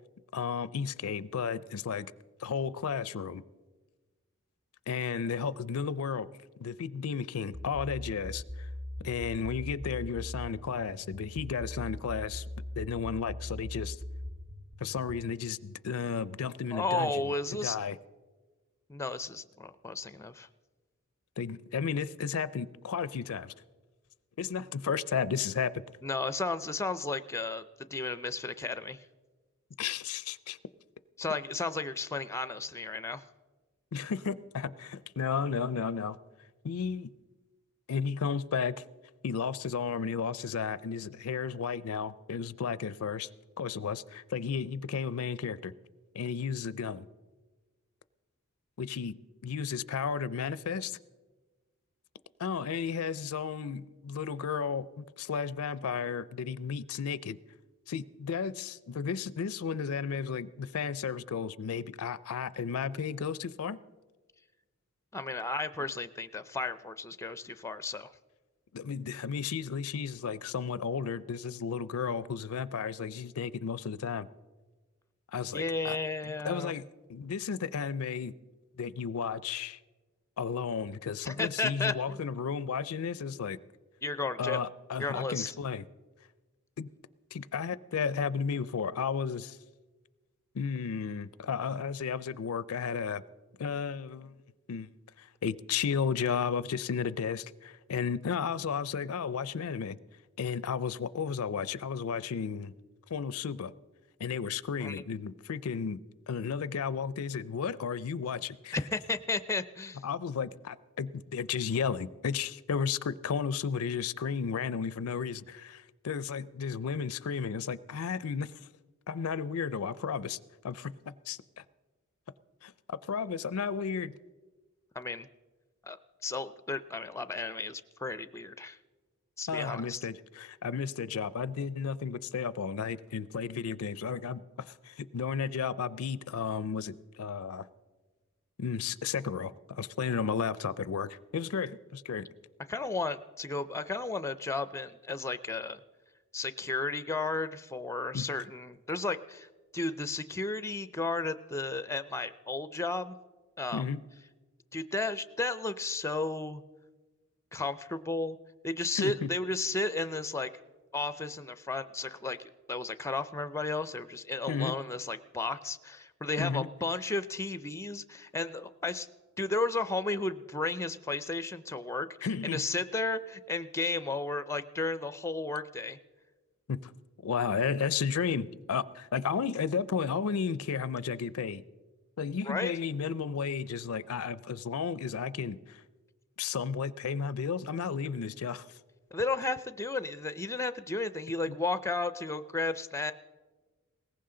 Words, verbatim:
um, Eastgate, but it's like the whole classroom. And they help in the world, defeat the Demon King, all that jazz. And when you get there, you're assigned a class. But he got assigned a class that no one liked, so they just, for some reason, they just uh, dumped him in a oh, dungeon is to this... die. No, this is what I was thinking of. They, I mean, it's, it's happened quite a few times. It's not the first time this has happened. No, it sounds it sounds like uh, the Demon of Misfit Academy. So like it sounds like you're explaining Anos to me right now. No, no, no, no. He and he comes back. He lost his arm and he lost his eye, and his hair is white now. It was black at first. Of course, it was. Like he he became a main character, and he uses a gun, which he used his power to manifest. Oh, and he has his own little girl slash vampire that he meets naked. See, that's this. This is when this anime is like the fan service goes. Maybe I, I, in my opinion, goes too far. I mean, I personally think that Fire Forces goes too far. So, I mean, I mean, she's she's like somewhat older. This is a little girl who's a vampire. It's like she's naked most of the time. I was like, yeah. I, I was like, this is the anime that you watch alone, because something sees you walk in a room watching this, it's like you're going to jail. Uh, you're I, on I can explain. I had that happen to me before. I was, hmm, I, I say I was at work. I had a uh, a chill job. I was just sitting at a desk, and also I was like, oh, watch some anime. And I was, what was I watching? I was watching Konosuba. And they were screaming. And freaking another guy walked in and said, "What are you watching?" I was like, I, I, "They're just yelling." They were screaming. Konosuba, they just scream randomly for no reason. There's like there's women screaming. It's like I'm, I'm not a weirdo. I promise. I promise. I promise. I'm not weird. I mean, uh, so I mean, a lot of anime is pretty weird. Uh, I missed that. I missed that job. I did nothing but stay up all night and played video games. I, I, during that job, I beat um, was it uh, Sekiro? I was playing it on my laptop at work. It was great. It was great. I kind of want to go. I kind of want a job in as like a security guard for certain. There's like, dude, the security guard at the at my old job. Um, mm-hmm. Dude, that that looks so comfortable. They just sit. They would just sit in this like office in the front, so like that was like cut off from everybody else. They were just in, mm-hmm. alone in this like box where they have mm-hmm. a bunch of T Vs. And I, dude, there was a homie who would bring his PlayStation to work and just sit there and game over like during the whole workday. Wow, that, that's the dream. Uh, like I only at that point, I wouldn't even care how much I get paid. Like you can right? pay me minimum wage, is like I, as long as I can somewhat pay my bills, I'm not leaving this job. They don't have to do anything. He didn't have to do anything. He like walk out to go grab snack.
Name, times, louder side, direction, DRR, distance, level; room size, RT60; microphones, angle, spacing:
voice 1, 0.3-2.1 2.4-3.4 4.9-6.3 6.6-8.7 9.0-12.5 12.8-14.0 14.8-17.3 17.6-18.0 21.4-23.5 24.4-25.8 29.8-30.6 33.9-36.2 36.6-37.1 37.9-38.8 39.2-43.3 43.6-45.7 46.1-47.1 48.8-51.0 52.4-57.4 57.9-63.8 68.7-74.3 75.3-76.0 76.3-76.8 77.1-78.3 78.8-79.8 80.4-83.6 84.4-85.8 86.8-86.9 87.3-89.6 90.5-93.2 93.6-94.3 94.7-94.9 95.2-100.0 100.4-102.7 103.1-103.7 104.2-106.0 106.3-108.8 110.0-118.5 119.1-120.4 120.6-121.6 122.6-124.1 129.5-137.7 138.6-142.3 148.1-148.3 153.7-154.0 159.0-159.3 164.5-164.7 166.4-166.7 172.2-172.6 176.7-176.9 177.2-181.6 182.2-185.8 186.4-188.8 191.5-191.6, left 6 dB, 85° left, 18 dB, 0.5 m, -33 dB
sound 1, 7.5-15.2, left 1 dB, 45° right, 1.0 m, -40 dB
voice 2, 16.7-17.8 18.9-20.5 26.0-29.0 31.2-33.2 65.1-68.1 75.5-76.7 81.2-82.2 84.0-84.7 85.0-85.5 104.8-105.0 108.7-110.0 125.0-125.3 125.8-126.0 126.2-128.8 129.4-130.0 142.7-145.8 146.3-153.2 153.6-153.8 154.7-156.6 157.5-158.4 158.6-160.5 160.9-169.1 169.4-176.0 182.4-182.7 189.1-193.1, left 3 dB, 15° left, 13 dB, 0.4 m, -33 dB
20.5 x 18.0 x 3.8 m, 1.3 s
head